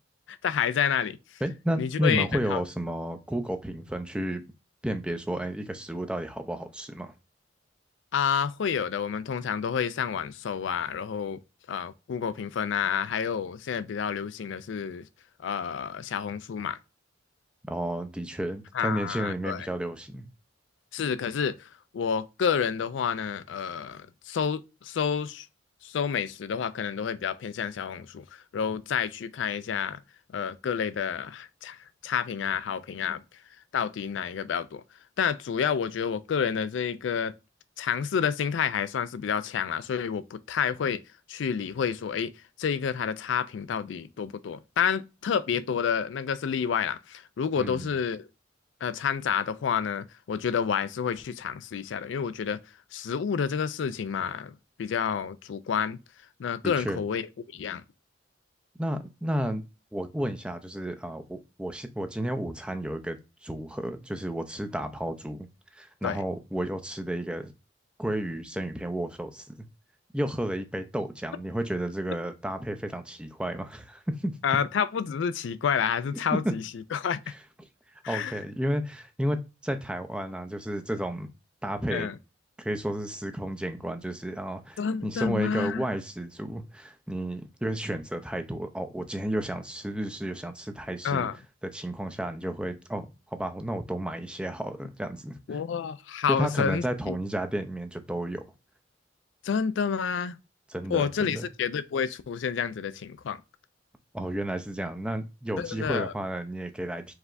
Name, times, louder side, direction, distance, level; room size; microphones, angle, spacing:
voice 1, 0.3-1.2 1.8-2.6 8.1-11.4 11.7-15.0 15.4-16.8 18.7-19.7 20.9-21.7 21.9-25.5 25.8-30.0 30.3-33.2 33.7-34.8 35.2-37.3 37.8-41.0 41.3-42.3 42.6-48.3 48.8-52.6 52.9-56.0 56.4-57.2 57.5-57.8 66.0-66.2 74.4-76.6 76.9-77.2 78.0-78.3 81.9-82.1 84.8-85.9 91.0-91.3 95.5-97.2 99.4-100.4 100.9-103.4 105.6-106.1, left 7 dB, 75° left, 0.4 m, -29 dB
voice 2, 1.4-4.4 4.8-7.1 17.7-20.3 47.6-47.9 56.6-57.0 58.8-59.6 59.9-65.5 65.7-67.5 68.0-69.6 70.1-74.3 77.3-77.4 78.1-81.3 81.6-82.1 82.6-91.3 91.7-95.6 96.3-98.4 100.7-101.4 104.1-107.1, right 1 dB, 5° right, 0.5 m, -32 dB
4.8 x 3.4 x 2.5 m
head